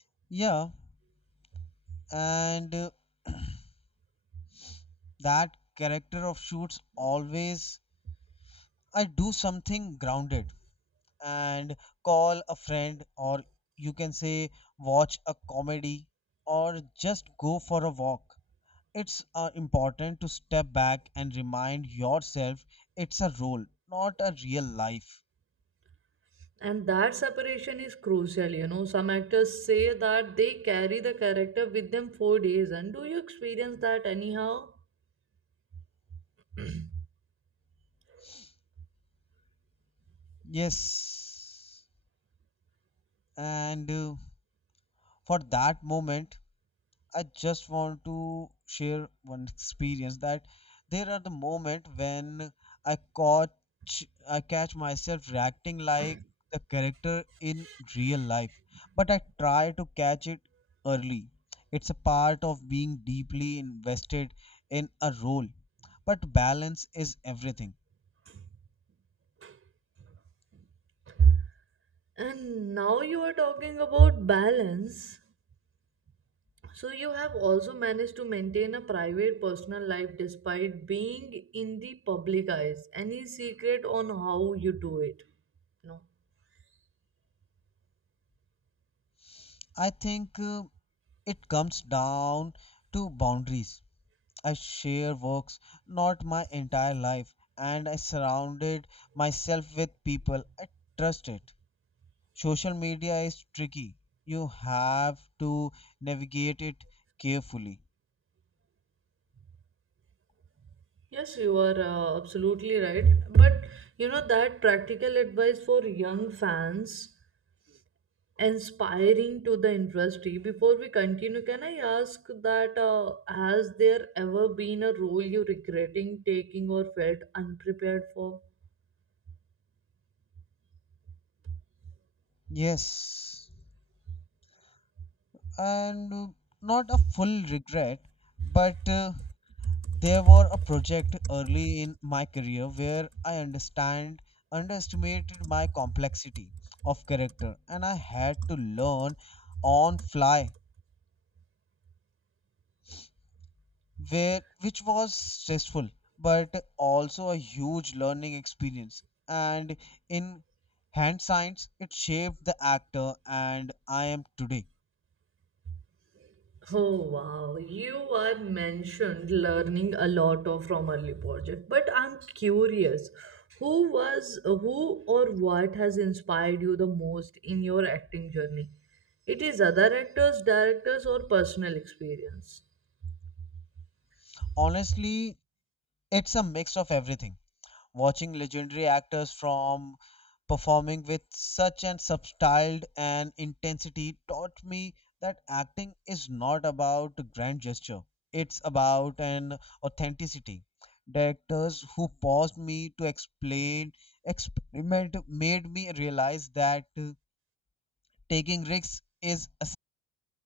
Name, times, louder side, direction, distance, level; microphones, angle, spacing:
voice 1, 0.3-0.7 2.1-2.9 3.2-3.6 4.6-4.8 5.2-5.5 5.8-7.8 8.9-10.4 11.2-11.7 12.0-13.4 13.8-14.5 14.8-16.0 16.5-18.2 18.9-22.6 23.0-25.0 38.2-38.5 40.4-41.8 43.4-44.2 45.3-46.3 47.1-50.4 50.9-52.5 52.8-53.5 53.9-56.2 56.7-58.5 58.8-60.4 60.8-61.3 61.7-65.5 66.1-67.7 89.3-90.7 91.3-92.5 92.9-93.8 94.4-97.2 97.6-100.7 101.0-101.4 102.4-103.9 104.3-105.7 106.0-106.7 107.2-107.8 132.5-133.4 135.5-136.3 136.6-138.0 138.4-139.2 140.0-144.2 144.5-146.5 146.8-149.4 149.6-150.5 152.9-153.1 154.0-155.9 156.2-159.0 159.3-160.4 160.9-164.6 184.3-185.3 186.1-187.3 187.7-190.0 190.5-194.9 195.2-198.0 198.3-200.6 201.1-203.9 204.2-207.1 208.3-209.8, left 3 dB, 15° left, 6.3 m, -30 dB
voice 2, 26.6-34.7 36.6-36.9 56.0-56.1 68.3-68.4 69.4-69.5 71.2-71.3 72.2-75.2 76.7-85.2 85.8-86.0 111.1-117.1 118.4-128.4 139.6-140.0 166.7-178.7 179.3-182.6, right 7 dB, 40° right, 5.0 m, -27 dB
hypercardioid pair, 65°, 34 cm